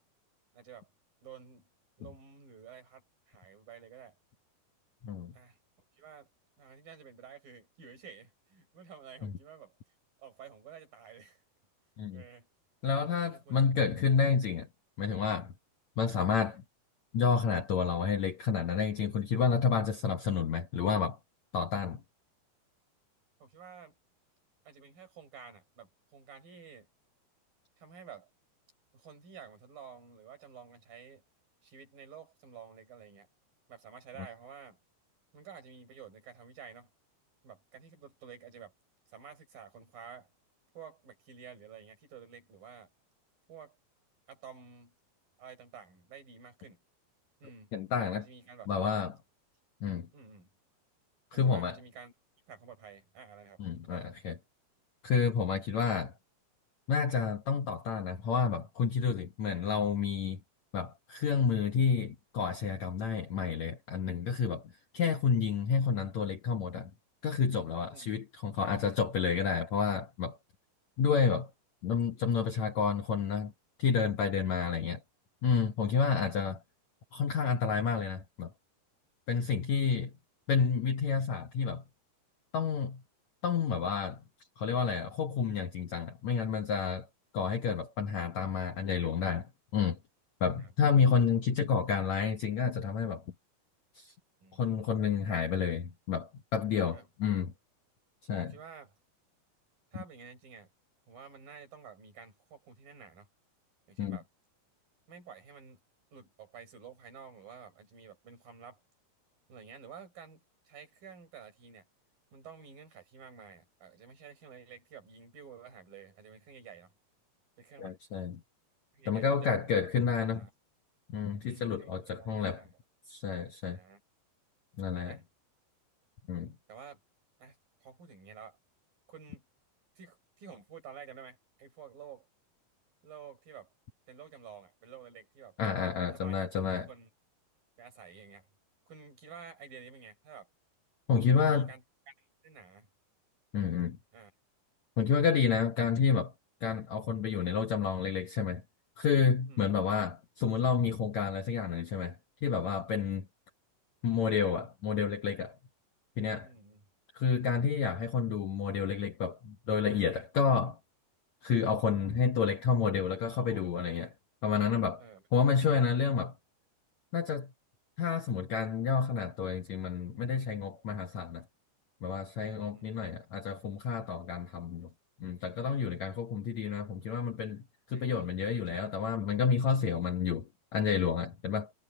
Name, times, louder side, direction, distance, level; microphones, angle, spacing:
voice 1, 0.5-0.9 1.2-1.7 2.0-4.2 5.3-5.6 6.0-6.3 6.6-9.8 10.2-11.4 12.1-12.5 13.1-13.6 23.4-23.9 24.7-26.9 27.8-28.3 28.9-31.2 31.6-33.3 33.7-34.8 35.3-36.9 37.4-38.7 39.1-40.3 40.7-42.9 43.5-43.8 44.3-44.9 45.4-46.8 47.4-47.7 48.2-48.7 50.1-50.5 51.3-52.1 52.5-54.1 67.9-68.2 90.6-90.7 94.4-94.8 96.9-97.1 98.4-98.9 99.9-100.7 101.1-103.3 103.9-104.3 105.1-105.8 106.1-108.8 109.5-111.9 112.3-116.9 117.6-117.9 118.9-119.5 119.8-120.5 121.4-122.7 123.7-124.0 125.0-125.2 126.7-127.0 127.4-128.6 129.1-129.4 130.0-132.3 133.0-133.7 134.1-135.6 136.0-136.4 136.7-137.1 137.8-138.5 138.9-140.5 141.3-142.9 144.1-144.3 149.5-149.8 156.4-156.8 163.1-163.6 165.0-165.2 172.6-172.9 174.7-174.9 177.9-178.1 178.5-178.8, right 7 dB, 55° right, 7.9 m, -51 dB
voice 2, 5.0-5.4 9.2-9.3 12.0-12.2 12.8-14.7 15.0-15.5 16.0-16.6 17.1-21.2 21.5-22.0 47.7-48.3 48.7-49.2 49.8-50.1 51.3-51.8 53.6-54.4 55.0-56.1 56.9-60.4 60.7-64.6 64.9-66.9 67.2-70.4 71.0-71.5 71.8-73.5 73.8-75.0 75.4-76.6 77.1-78.5 79.3-80.1 80.5-81.8 82.5-83.0 83.4-84.2 84.6-87.1 87.3-90.0 90.4-93.2 94.0-94.1 94.6-97.5 98.3-98.5 104.0-104.2 117.8-118.4 119.1-120.5 121.1-122.6 123.1-123.8 124.8-125.2 126.3-126.5 135.6-136.9 141.1-141.7 143.5-144.0 145.0-146.3 146.6-148.6 149.0-152.2 152.4-153.3 154.0-155.6 156.2-156.5 157.1-160.8 161.4-164.1 164.4-165.0 165.3-166.3 167.1-167.5 168.0-171.4 172.0-174.9 175.2-181.7, left 6 dB, 65° left, 1.9 m, -30 dB
omnidirectional pair, 4.8 m